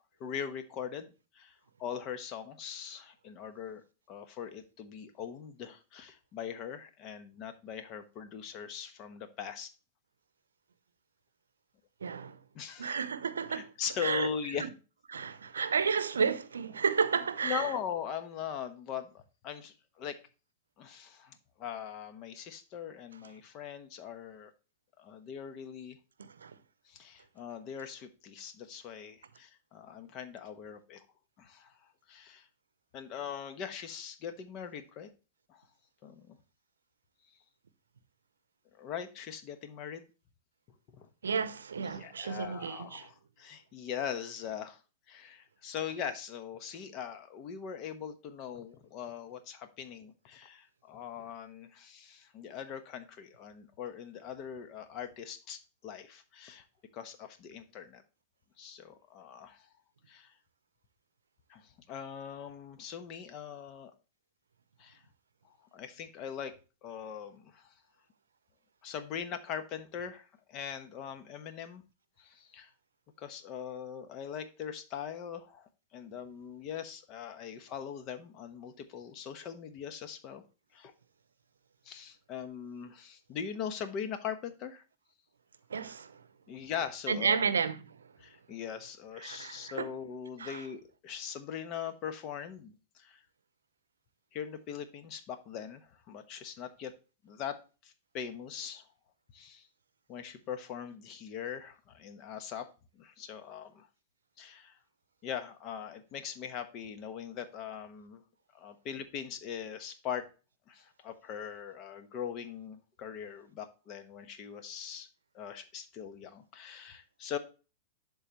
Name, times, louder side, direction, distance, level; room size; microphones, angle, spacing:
voice 1, 0.2-9.7 12.5-13.1 13.5-14.7 15.5-15.7 16.2-16.3 17.4-20.2 20.8-24.5 25.0-26.0 26.8-31.0 31.4-32.5 32.9-35.1 35.5-35.7 36.0-36.4 38.7-40.0 40.9-41.1 41.8-44.8 45.1-56.6 56.9-58.0 58.6-59.7 60.1-60.3 61.5-63.9 64.8-65.0 65.7-66.5 66.8-67.7 68.8-71.8 72.2-72.7 73.2-80.4 80.7-80.9 81.8-84.8 86.5-87.5 88.2-93.2 94.3-96.9 97.2-97.6 97.8-98.9 99.3-99.7 100.1-102.7 102.9-103.9 104.4-104.8 105.2-108.2 108.5-110.2 110.7-115.1 115.3-117.4, left 8 dB, 40° left, 1.0 m, -41 dB
voice 2, 12.0-12.4 12.8-13.7 14.0-14.3 14.6-14.7 15.1-17.7 26.2-26.6 41.2-43.1 85.7-86.2 87.1-88.1 89.2-89.9 90.4-90.6, right 6 dB, 85° right, 0.6 m, -32 dB
11.0 x 4.0 x 3.0 m
hypercardioid pair, 110°, 0 cm